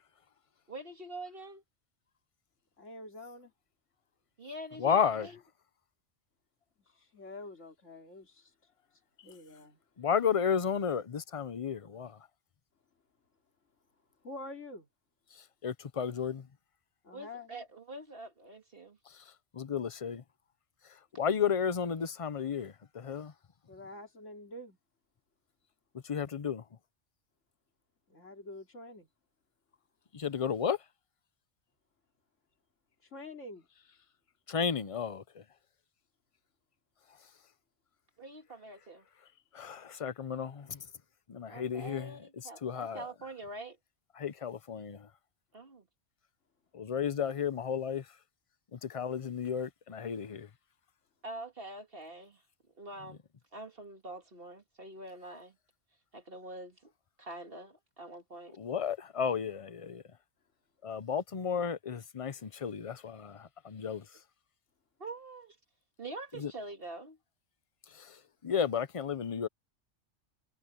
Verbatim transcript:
Where did you go again? Arizona. Yeah. Did Why? You yeah, it was okay. It was. Yeah. Why go to Arizona this time of year? Why? Who are you? Air Tupac Jordan. What's, uh, what's up, Air Two? What's good, Lachey? Why you go to Arizona this time of the year? What the hell? Because I have something to do. What you have to do? I had to go to training. You had to go to what? Training. Training. Oh, okay. Where are you from, Air Two? Sacramento. And I hate it here. It's Cal- too hot. California, right? I hate California. Oh. I was raised out here my whole life. Went to college in New York, and I hate it here. Oh, okay, okay. Well, yeah. I'm from Baltimore, so you were in my neck of the woods, kind of, at one point. What? Oh, yeah, yeah, yeah. Uh, Baltimore is nice and chilly. That's why I, I'm jealous. New York is, is chilly, though. Yeah, but I can't live in New York.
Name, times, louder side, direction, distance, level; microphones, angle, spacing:
voice 1, 0.7-1.6 4.4-5.4 17.1-19.0 38.2-39.0 41.5-43.8 45.5-45.9 51.2-52.4 52.8-53.2 53.5-55.6 56.1-56.9 57.2-58.6 65.0-65.6 66.0-67.2, right 2 dB, 50° right, 2.1 m, -45 dB
voice 2, 2.8-3.5 6.8-8.5 8.9-9.8 14.2-14.9 17.0-17.5 23.7-24.8 28.1-29.1 33.0-33.7 39.2-39.4 69.2-69.4, left 2 dB, 80° left, 3.3 m, -47 dB
voice 3, 4.8-5.3 10.0-12.2 15.6-16.4 19.5-20.2 21.2-23.3 26.0-26.6 30.1-30.8 34.5-35.2 39.5-40.8 41.3-42.1 42.6-43.0 44.2-45.1 46.7-48.0 48.7-50.5 58.6-60.0 60.8-64.0 66.4-66.5 68.0-68.1 68.4-69.5, left 7 dB, 35° left, 0.7 m, -33 dB
omnidirectional pair, 1.2 m